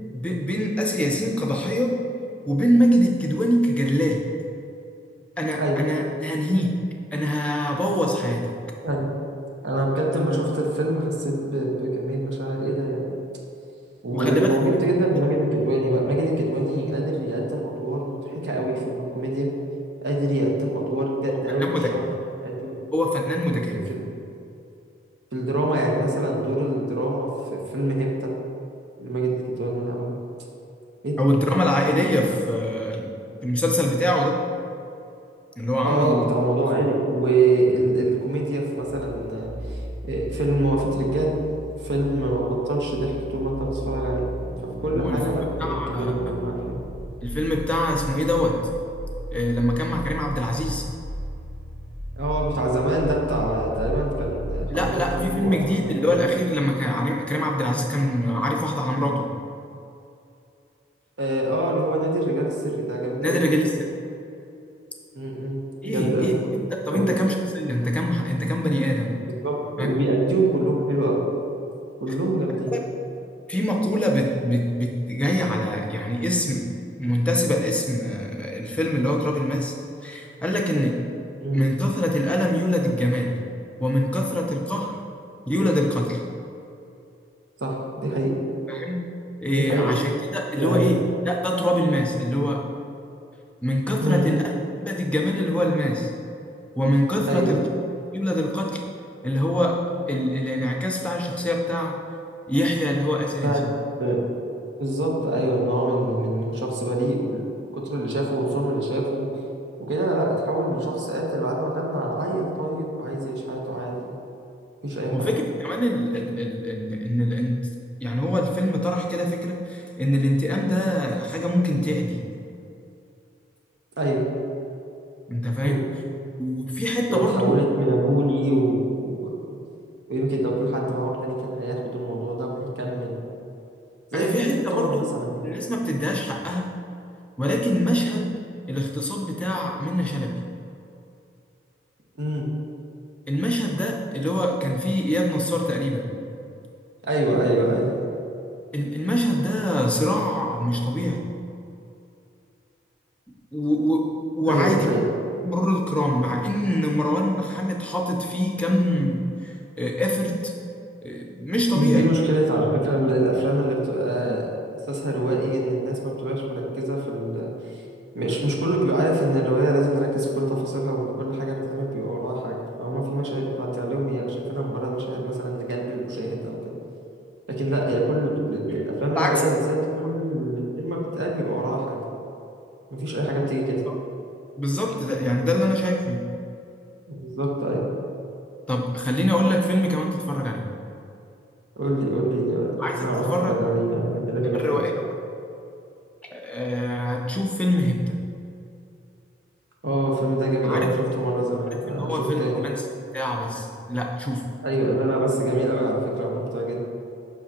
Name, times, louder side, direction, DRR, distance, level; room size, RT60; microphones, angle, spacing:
voice 1, 0.1-1.9 2.5-4.2 5.4-6.7 7.1-8.5 14.1-14.6 21.5-21.9 22.9-23.8 31.2-33.1 33.4-34.4 35.6-36.3 44.9-45.2 45.6-46.3 47.2-48.6 49.3-50.9 54.7-59.3 63.2-63.8 65.8-69.2 69.8-69.9 72.7-72.8 73.5-76.7 77.0-79.7 80.0-81.0 81.5-83.4 83.8-85.0 85.5-86.2 88.7-89.1 89.4-92.6 93.6-96.1 96.8-97.6 98.1-98.8 99.2-99.8 100.1-102.0 102.5-103.7 115.1-117.7 118.0-122.2 125.3-125.8 126.4-127.5 134.1-135.1 135.4-136.7 137.4-138.4 138.7-140.4 143.3-146.1 148.7-151.3 153.5-154.1 154.4-154.9 155.4-160.5 161.0-162.1 179.1-179.4 183.9-184.0 184.6-186.3 188.7-190.7 192.8-193.5 194.5-194.9 196.3-198.2 200.6-200.9 201.2-201.3 201.9-202.8 203.1-204.4, equal, 5° left, 1 dB, 0.5 m, -24 dB
voice 2, 9.6-13.2 14.0-19.5 20.0-22.0 22.4-22.8 23.5-24.1 25.3-28.3 29.0-30.2 31.0-31.3 35.8-39.8 40.0-41.3 41.8-44.2 44.8-46.8 52.2-56.3 61.2-63.5 65.1-65.6 65.8-66.3 66.9-67.1 69.4-71.2 72.0-72.7 81.4-81.6 87.6-88.4 89.6-89.9 90.6-90.9 94.0-94.2 97.3-97.5 103.4-103.6 104.0-104.2 104.8-107.4 107.7-109.3 109.8-114.1 114.8-115.3 124.0-124.2 125.6-125.8 127.1-129.6 130.1-133.1 134.1-135.5 142.2-142.5 147.1-147.9 154.5-155.0 161.7-164.5 164.9-167.5 168.1-176.6 177.5-182.0 182.9-183.8 187.1-187.8 191.8-194.8 199.8-202.6 204.6-206.8, right 1 dB, 85° right, -1 dB, 1.0 m, -25 dB
sound 1, 38.8-56.3 56.6-56.7, equal, 60° right, 0.7 m, -35 dB
7.4 x 5.8 x 2.9 m, 2.7 s
head